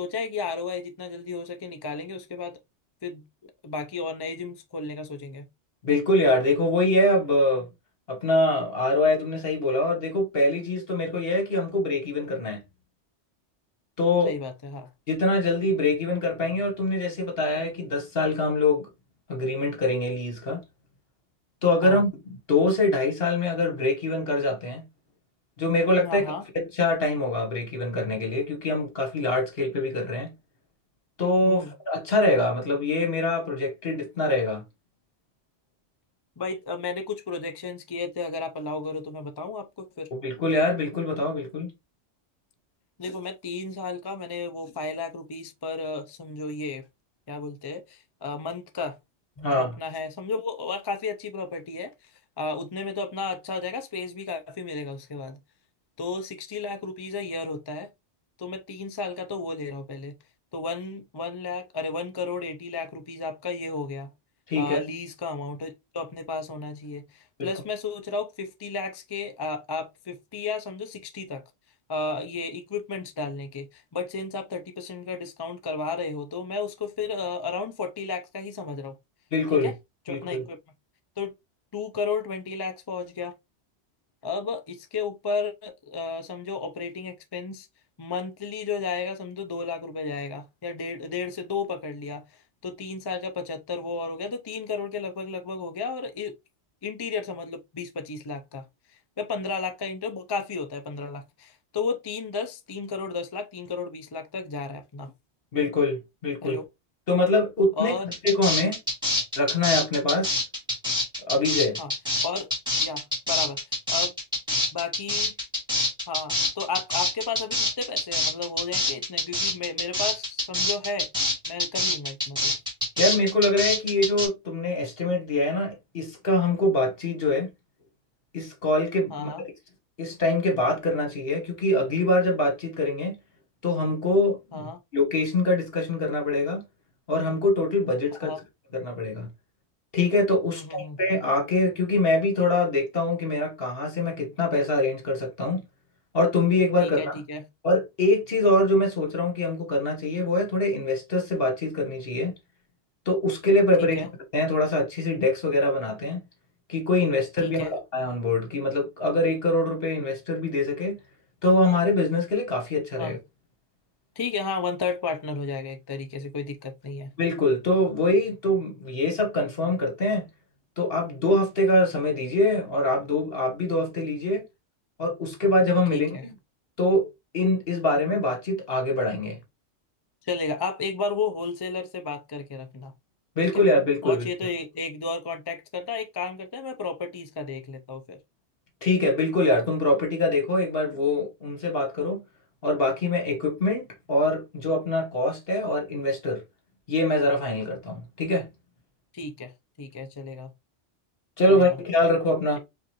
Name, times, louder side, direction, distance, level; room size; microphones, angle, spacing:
voice 1, 0.0-2.6 3.0-3.2 3.6-5.5 14.3-14.9 21.8-22.0 26.0-26.4 31.4-31.7 36.4-40.1 43.0-46.8 47.3-49.0 49.4-51.9 52.4-55.4 56.0-57.9 58.4-60.1 60.5-64.1 64.6-71.4 71.9-79.0 79.5-79.7 80.1-80.6 81.2-81.3 81.7-83.3 84.2-87.7 88.0-92.2 92.6-96.3 96.8-98.7 99.2-105.1 106.4-106.7 107.8-108.1 111.8-111.9 112.2-112.5 112.8-113.6 113.9-114.1 114.7-115.3 116.1-121.1 121.5-122.5 129.1-129.4 134.5-134.8 138.2-138.4 140.5-141.0 146.8-147.4 153.8-154.1 157.4-157.7 163.0-163.1 164.2-167.1 175.9-176.2 180.2-182.9 184.0-188.2 199.1-199.5 199.8-200.5 201.5-201.8, left 4 dB, 35° left, 0.4 m, -33 dB
voice 2, 5.8-7.7 8.1-12.6 14.0-14.3 15.1-18.9 19.3-20.6 21.6-22.1 22.5-24.8 25.6-30.3 31.2-34.6 40.1-41.7 49.4-49.7 64.5-64.8 67.4-67.5 79.3-79.7 80.1-80.4 105.5-106.6 107.1-108.0 108.2-108.8 109.3-110.3 111.3-111.8 123.0-127.5 128.3-129.3 130.0-133.2 133.6-134.6 134.9-136.6 137.1-138.3 138.7-139.3 139.9-145.6 146.1-147.1 147.6-152.3 153.1-156.2 156.7-161.0 161.4-163.2 167.2-170.2 170.8-174.4 175.0-176.2 176.8-177.1 177.3-179.4 183.4-184.3 188.8-192.2 192.6-196.4 196.9-198.5 201.4-202.6, left 2 dB, 60° left, 1.5 m, -24 dB
sound 1, 108.1-124.3, left 2 dB, 5° right, 1.8 m, -26 dB
4.9 x 2.5 x 2.9 m
omnidirectional pair, 1.1 m